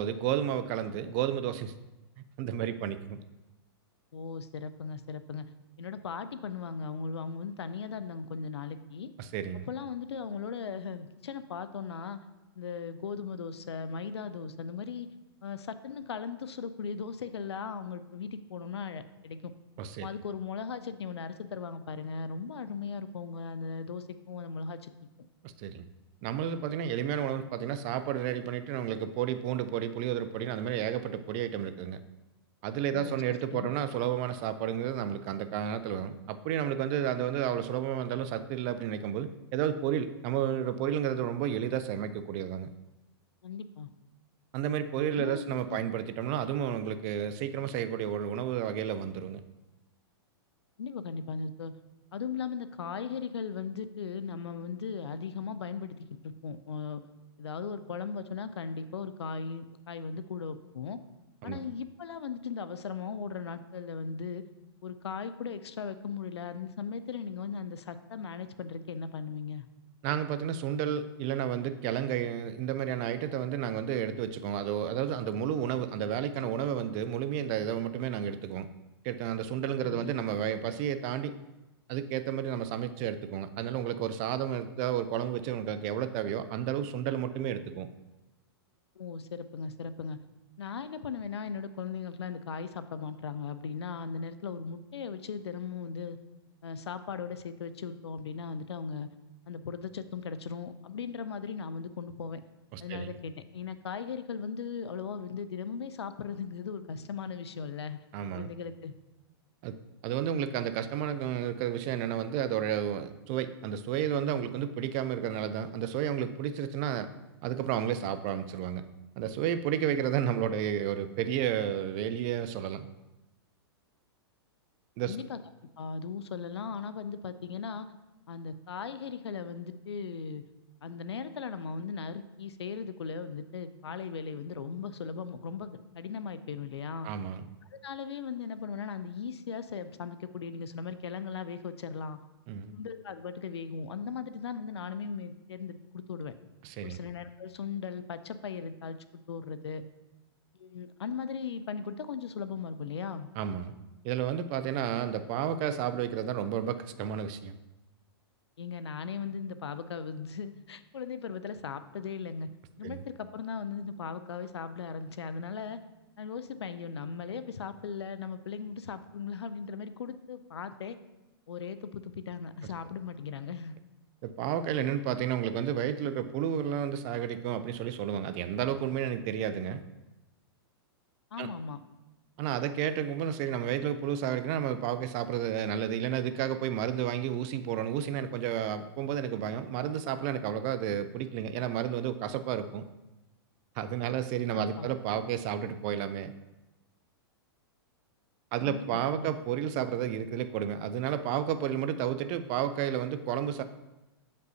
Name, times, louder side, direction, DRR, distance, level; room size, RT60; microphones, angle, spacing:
voice 1, 0.0-1.7 2.4-3.2 9.2-9.6 19.8-20.1 25.4-25.9 26.2-32.0 32.6-42.7 44.5-49.4 61.4-61.6 70.0-78.7 79.0-81.3 81.9-87.9 102.7-103.2 108.1-108.5 109.6-109.7 110.0-117.1 117.4-118.9 119.2-122.9 125.0-125.2 137.0-137.4 142.5-142.7 146.6-147.0 153.4-153.7 154.0-157.6 162.8-163.0 174.2-179.8 181.4-181.5 182.4-192.8 193.8-196.3 198.5-203.6, right 10 dB, 40° right, 12 dB, 0.4 m, -31 dB
voice 2, 4.1-5.5 5.8-9.1 9.7-12.2 12.6-15.1 15.4-19.5 20.0-24.9 32.9-33.7 43.4-43.9 45.2-45.8 50.8-51.7 52.1-56.0 56.2-57.0 57.4-61.0 61.4-64.4 64.8-69.7 79.8-80.1 89.0-90.2 90.6-96.2 96.6-99.1 99.5-102.4 102.8-108.0 108.3-108.9 125.0-125.4 125.8-127.9 128.3-130.4 130.8-137.1 137.7-142.2 142.7-146.3 146.8-149.0 149.3-149.8 150.6-153.3 158.6-162.5 162.8-165.8 166.2-171.0 171.5-173.8 181.3-181.8 194.5-194.9 198.7-198.9 199.1-199.3, left 6 dB, 90° left, 12 dB, 0.5 m, -38 dB
7.5 x 5.2 x 2.7 m, 1.0 s
hypercardioid pair, 120°, 13 cm